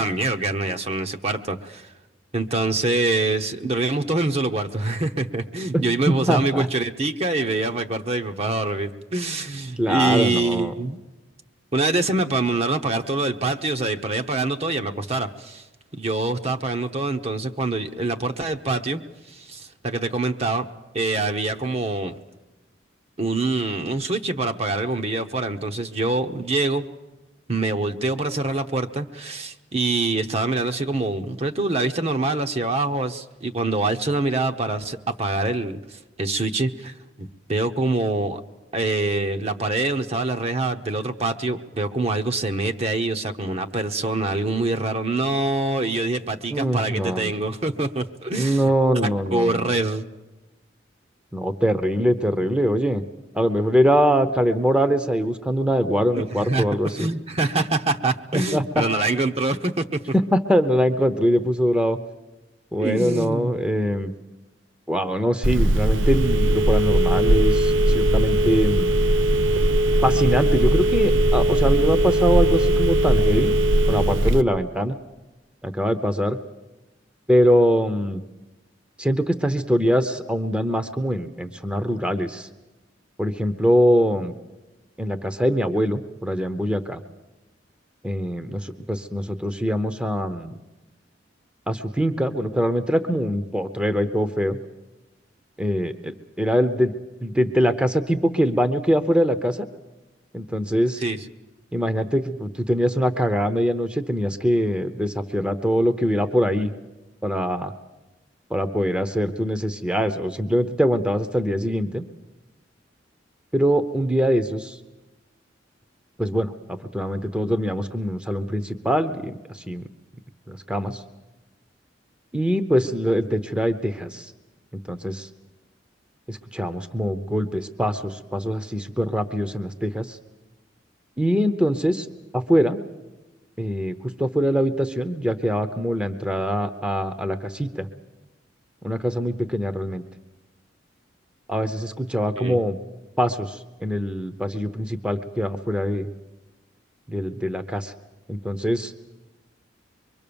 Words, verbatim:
miedo quedarnos ya solo en ese cuarto. Entonces, dormíamos todos en un solo cuarto. Yo me posaba mi colchonetica y veía para el cuarto de mi papá a dormir. Claro, Y no. una vez de esas me pa- mandaron a pagar todo lo del patio, o sea, y para ir pagando todo ya me acostara. Yo estaba pagando todo, entonces cuando en la puerta del patio, la que te comentaba, eh, había como un, un switch para apagar el bombillo de afuera. Entonces yo llego, me volteo para cerrar la puerta y estaba mirando así como, pero tú, la vista normal hacia abajo, as- y cuando alzo la mirada para hace- apagar el, el switch, veo como eh, la pared donde estaba la reja del otro patio, veo como algo se mete ahí, o sea, como una persona, algo muy raro. No, y yo dije, paticas, Mm, ¿para qué te No, tengo? no, A no, no, no. correr. No, terrible, terrible. Oye, a lo mejor era Caled Morales ahí buscando una de Guaro en el cuarto o algo así. Pero no la encontró. No la encontró y le puso bravo. Bueno, no. Eh, wow, no, sí, realmente el- lo paranormal es ciertamente mm, fascinante. Yo creo que, ah, o sea, a mí no me ha pasado algo así como tan heavy. Bueno, aparte de lo de la ventana, me acaba de pasar. Pero mm, siento que estas historias abundan más como en, en zonas rurales. Por ejemplo, en la casa de mi abuelo, por allá en Boyacá, eh, nos- pues nosotros íbamos a, a su finca, bueno, que realmente era como un potrero ahí todo feo. Eh, era el de, de- de la casa tipo que el baño queda fuera de la casa. Entonces, Sí, sí. imagínate que tú tenías una cagada a medianoche, tenías que desafiar a todo lo que hubiera por ahí para, para poder hacer tus necesidades, o simplemente te aguantabas hasta el día siguiente. Pero un día de esos, pues bueno, afortunadamente todos dormíamos como en un salón principal y así en las camas. Y pues lo- el techo era de tejas. Entonces escuchábamos como golpes, pasos, pasos así súper rápidos en las tejas. Y entonces afuera, eh, justo afuera de la habitación, ya quedaba como la entrada a, a la casita. Una casa muy pequeña realmente. A veces escuchaba Ok. como pasos en el pasillo principal que quedaba fuera de, de- de la casa. Entonces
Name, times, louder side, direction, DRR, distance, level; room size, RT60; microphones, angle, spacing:
voice 1, 0.0-1.9 2.3-11.0 11.7-15.6 15.9-19.0 19.3-20.7 20.9-22.2 23.2-26.8 27.5-38.4 38.7-48.6 49.3-50.0 56.1-56.6 56.9-60.0 62.8-63.5 101.0-101.2 142.4-142.6, right 2 dB, 35° right, 6 dB, 0.9 m, -25 dB
voice 2, 5.7-6.7 9.8-10.7 46.5-47.3 48.3-49.7 51.3-53.0 53.3-57.1 58.3-58.8 60.1-62.0 62.7-64.1 64.9-69.0 70.0-73.5 73.9-75.0 75.6-76.4 77.3-78.2 79.0-82.5 83.2-84.3 85.0-87.0 88.0-90.6 91.7-94.6 95.6-96.9 97.2-99.7 100.3-101.0 101.7-106.7 107.2-107.7 108.5-112.0 113.5-114.8 116.2-119.8 120.5-121.0 122.3-124.3 124.9-125.3 126.3-130.2 131.2-132.1 132.3-132.8 133.6-137.9 138.8-140.0 141.5-142.8 143.2-146.1 147.1-147.9 148.3-148.9, equal, 5° right, 9 dB, 0.8 m, -23 dB
Telephone, 65.4-74.4, right 1 dB, 90° right, 0.7 m, -19 dB
24.5 x 23.0 x 7.0 m, 1.1 s
head